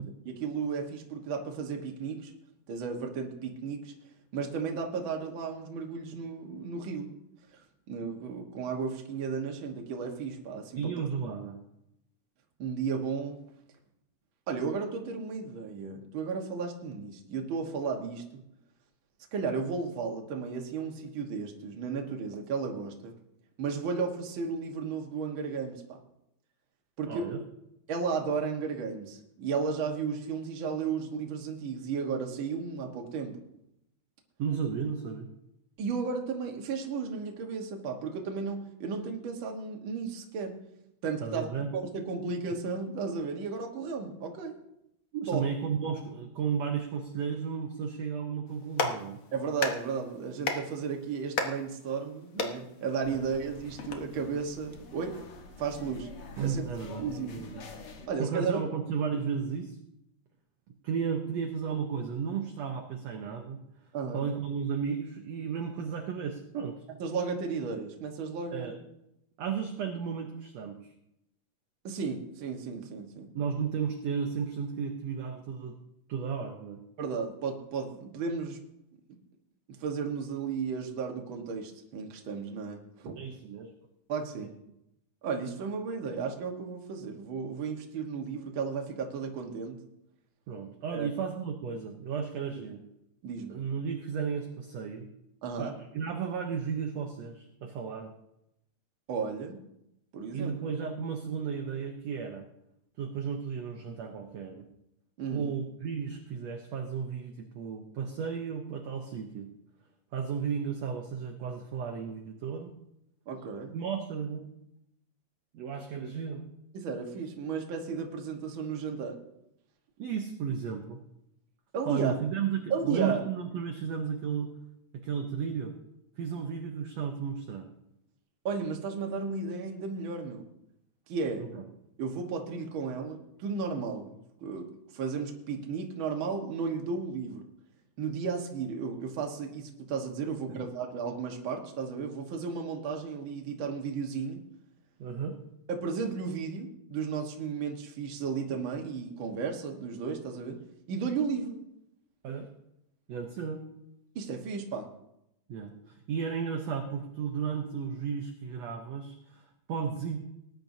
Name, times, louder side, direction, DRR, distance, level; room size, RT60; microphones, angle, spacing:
voice 1, 0.0-2.3 2.7-3.9 4.3-7.1 7.5-10.9 12.6-13.4 14.5-18.2 19.3-23.1 23.6-26.0 27.0-27.3 27.9-33.4 35.8-40.6 41.0-44.5 45.3-45.4 49.3-55.2 55.6-56.1 56.4-56.6 57.0-57.4 58.1-58.6 63.9-64.2 67.0-68.8 71.8-73.3 77.0-78.6 79.7-83.2 84.1-84.5 85.2-89.8 90.9-91.1 93.2-93.6 95.4-95.7 99.1-99.6 100.1-100.6 105.2-105.5 113.3-113.7 116.7-119.2 121.7-122.1 122.7-123.2 128.4-130.5 131.1-131.5 132.0-137.5 138.0-144.4 145.7-150.6 150.9-151.6 154.1-154.9, right 5 dB, 55° right, 2 dB, 1.5 m, -34 dB
voice 2, 10.7-11.6 27.1-27.4 34.4-35.3 41.2-41.7 45.1-49.2 56.4-57.6 58.2-59.8 60.8-63.6 64.1-66.8 68.5-68.7 69.4-70.9 73.3-75.8 76.1-76.8 83.2-83.7 84.4-84.5 90.5-92.8 93.5-95.1 95.6-98.1 100.3-102.5 103.0-104.6 105.3-109.5 110.1-112.7 113.7-114.5 115.5-116.4 120.0-121.0 121.9-124.5 124.9-125.7 126.2-127.7 131.4-131.6 140.2-140.7 145.0-145.4 152.2-152.5 153.1-153.6 155.5-160.2, right 6 dB, 70° right, 4 dB, 1.6 m, -34 dB
Clapping, 48.5-54.0, left 4 dB, 80° left, 1.1 m, -36 dB
sound 1, 53.0-58.1, left 4 dB, 60° left, 1.5 m, -47 dB
19.0 x 10.5 x 2.7 m, 0.81 s
omnidirectional pair, 4.1 m